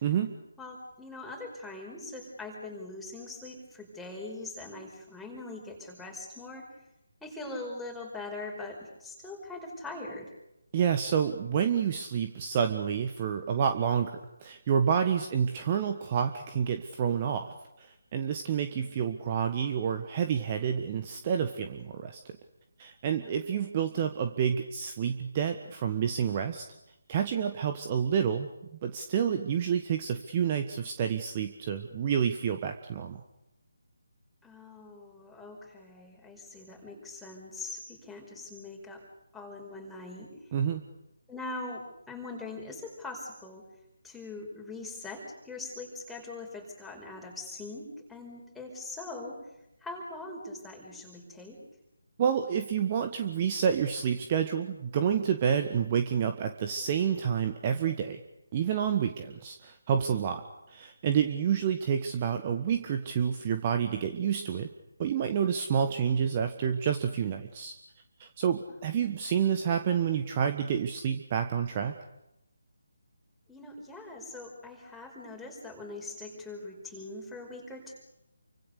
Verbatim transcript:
Hmm. Well, you know, other times, if I've been losing sleep for days and I finally get to rest more, I feel a little better, but still kind of tired. Yeah, so when you sleep suddenly for a lot longer, your body's internal clock can get thrown off, and this can make you feel groggy or heavy headed instead of feeling more rested. And if you've built up a big sleep debt from missing rest, catching up helps a little, but still, it usually takes a few nights of steady sleep to really feel back to normal. Oh, okay. I see. That makes sense. You can't just make up all in one night. Hmm. Now, I'm wondering, is it possible to reset your sleep schedule if it's gotten out of sync? And if so, how long does that usually take? Well, if you want to reset your sleep schedule, going to bed and waking up at the same time every day, even on weekends, helps a lot. And it usually takes about a week or two for your body to get used to it, but you might notice small changes after just a few nights. So, have you seen this happen when you tried to get your sleep back on track? You know, yeah, so I have noticed that when I stick to a routine for a week or two,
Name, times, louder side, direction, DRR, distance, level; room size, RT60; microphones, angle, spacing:
voice 1, 0.0-0.3 10.7-22.2 22.8-26.6 27.1-28.5 28.8-33.2 40.5-40.8 52.2-58.2 58.5-60.4 60.7-64.7 65.0-67.7 68.2-72.0, right 8 dB, 30° right, 7 dB, 1.5 m, -29 dB
voice 2, 0.6-6.7 7.2-10.3 18.7-18.9 23.2-23.7 34.4-39.0 39.3-40.5 41.3-43.6 44.0-49.4 49.8-51.6 68.7-69.2 73.5-77.9, left 2 dB, 5° left, -1 dB, 5.1 m, -42 dB
29.0 x 25.0 x 6.8 m, 0.87 s
figure-of-eight pair, 150°, 0 cm